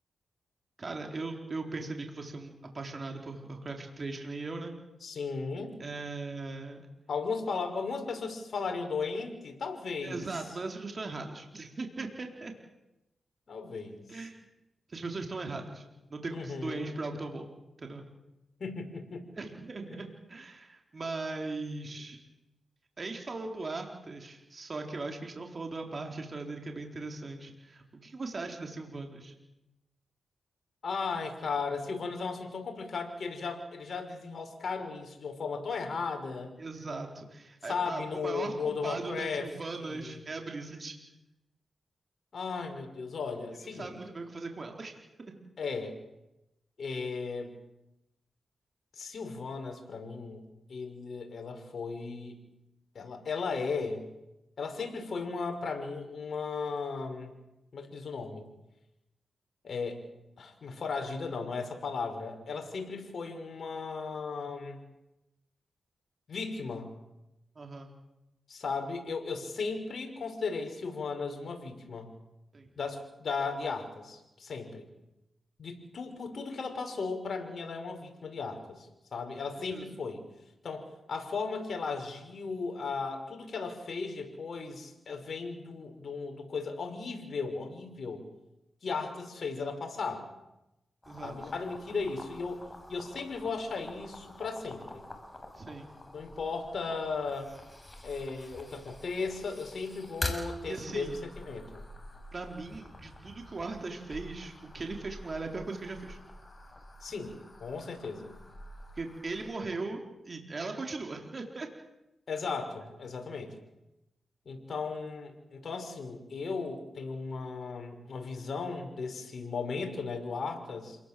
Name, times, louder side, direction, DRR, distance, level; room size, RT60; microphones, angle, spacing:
voice 1, 0.8-4.8 5.8-6.9 10.0-12.5 14.1-14.4 14.9-15.8 16.1-17.5 17.8-18.1 19.4-22.2 23.0-29.3 36.6-40.9 43.6-45.4 67.6-67.9 72.5-72.7 79.7-79.9 91.1-91.5 95.5-95.9 100.6-101.3 102.3-106.2 109.0-111.7, right 3 dB, 45° right, 2 dB, 4.2 m, -39 dB
voice 2, 5.0-5.8 7.1-10.2 13.5-14.2 16.3-16.9 18.6-19.2 19.9-20.0 30.8-36.5 37.7-39.5 39.8-40.2 42.3-43.9 45.6-46.0 46.8-47.5 49.0-50.4 50.7-52.4 52.9-54.0 54.6-57.3 57.7-58.4 59.6-60.0 60.4-64.8 66.3-66.9 68.5-72.1 72.8-74.9 75.6-80.2 80.6-88.2 88.8-90.3 91.2-92.6 92.9-95.0 96.1-97.5 98.0-101.8 107.0-107.3 107.6-108.3 112.3-113.5 114.5-121.0, left 4 dB, 60° left, 4 dB, 5.9 m, -36 dB
sound 1, 91.0-109.6, left 1 dB, 20° left, 6.0 m, -46 dB
28.0 x 20.0 x 7.8 m, 0.94 s
cardioid pair, 65°, 0 cm